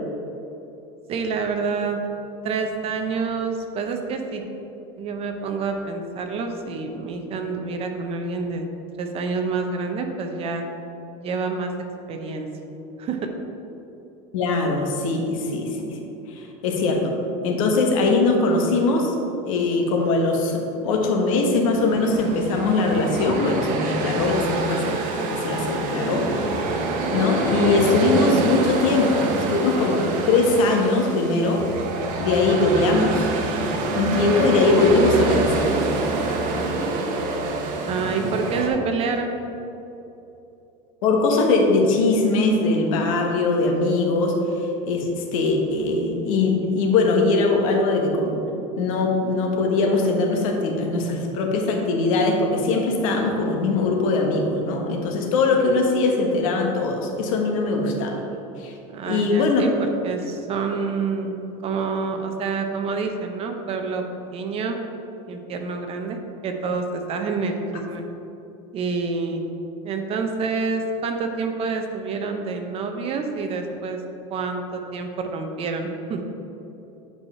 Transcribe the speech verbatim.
Sí, la verdad, tres años, pues es que sí, yo me pongo a pensarlo, si mi hija anduviera con alguien de tres años más grande, pues ya lleva más experiencia. Claro, sí, sí, sí, sí, es cierto. Entonces ahí nos conocimos, eh, como a los ocho meses más o menos empezamos la relación, bueno, se me declaró, en ese entonces pues ya se declaró, ¿no? Y estuvimos mucho tiempo, estuvimos como tres años primero, de ahí peleamos un tiempo y de ahí volvimos a casar. Ay, ¿por qué se pelearon? Por cosas de, de chismes del barrio, de amigos, este, eh, y, y bueno, y era algo de que como no, no podíamos tener nuestras, acti- nuestras propias actividades porque siempre estábamos con el mismo grupo de amigos, ¿no? Entonces todo lo que uno hacía se enteraban todos, eso a mí no me gustaba. Ah, Y ya sí, bueno, porque son como, o sea, como dicen, ¿no? Pueblo pequeño, infierno grande, que todos se saben el chisme. Y entonces, ¿cuánto tiempo estuvieron de novios y después cuánto tiempo rompieron?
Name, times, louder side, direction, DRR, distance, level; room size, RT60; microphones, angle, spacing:
voice 1, 1.1-2.0 2.4-4.4 5.0-8.7 9.0-10.6 11.2-11.7 12.1-12.5 13.0-13.3 37.9-39.3 58.9-59.7 60.0-64.0 64.3-64.8 65.3-68.0 68.7-69.4 69.8-74.0 74.3-76.2, right 4 dB, 35° right, 5 dB, 0.8 m, -27 dB
voice 2, 14.3-16.0 16.3-17.1 17.4-19.1 19.4-24.9 25.3-26.8 27.1-31.6 32.2-33.3 33.9-35.7 41.0-48.4 48.8-58.2 58.6-58.7 59.0-59.7, left 3 dB, 90° left, 2 dB, 1.3 m, -21 dB
sound 1, 21.4-38.7, right 3 dB, 55° right, 1.1 m, -26 dB
9.3 x 4.9 x 4.3 m, 3.0 s
supercardioid pair, 145°, 17 cm